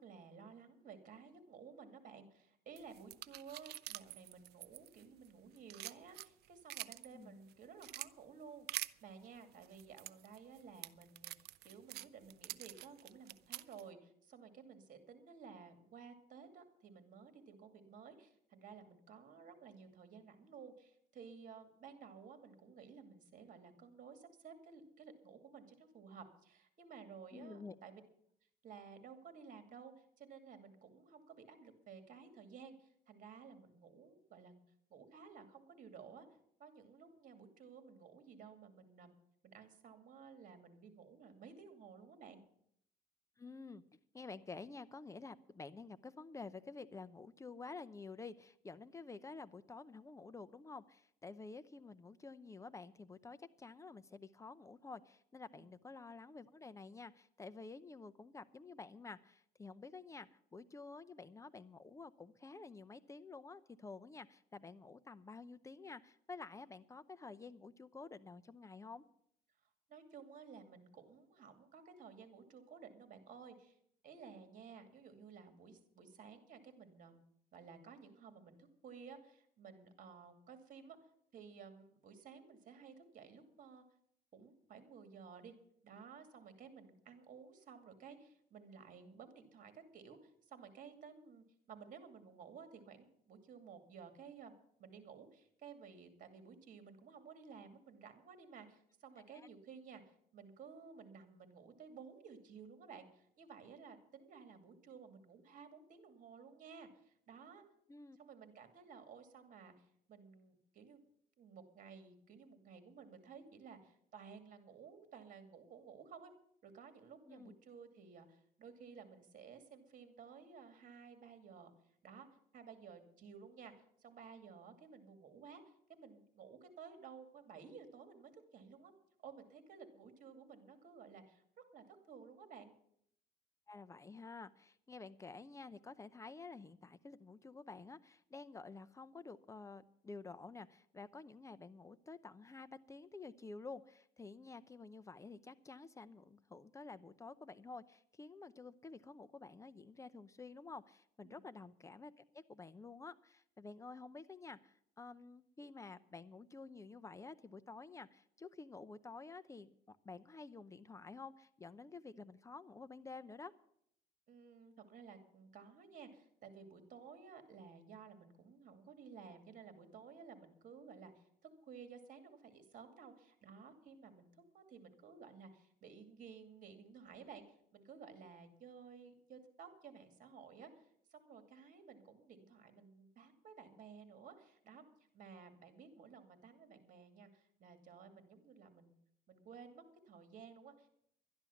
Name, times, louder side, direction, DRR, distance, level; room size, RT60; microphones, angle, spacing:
voice 1, 0.0-28.0 28.6-34.6 34.9-36.3 36.6-39.1 39.4-42.4 55.5-55.7 69.9-73.8 74.0-77.2 77.5-81.0 81.3-83.8 84.3-85.5 85.8-94.5 94.8-107.6 108.2-111.0 111.4-116.3 116.6-121.7 122.0-122.3 122.5-123.7 124.0-128.9 129.2-132.7 151.2-151.4 164.3-184.8 185.1-188.9 189.3-190.9, right 6 dB, 50° right, 8 dB, 2.5 m, -55 dB
sound 1, 2.8-5.3 5.6-7.1 7.5-8.1 8.7-8.9 9.6-13.8, right 16 dB, 70° right, 0.5 m, -46 dB
voice 2, 27.3-27.8 43.4-43.8 44.1-69.0 99.3-99.5 107.9-108.2 117.3-117.5 133.7-163.5, left 4 dB, 20° left, 12 dB, 0.7 m, -51 dB
12.0 x 10.5 x 7.1 m, 0.69 s
cardioid pair, 110°, 17 cm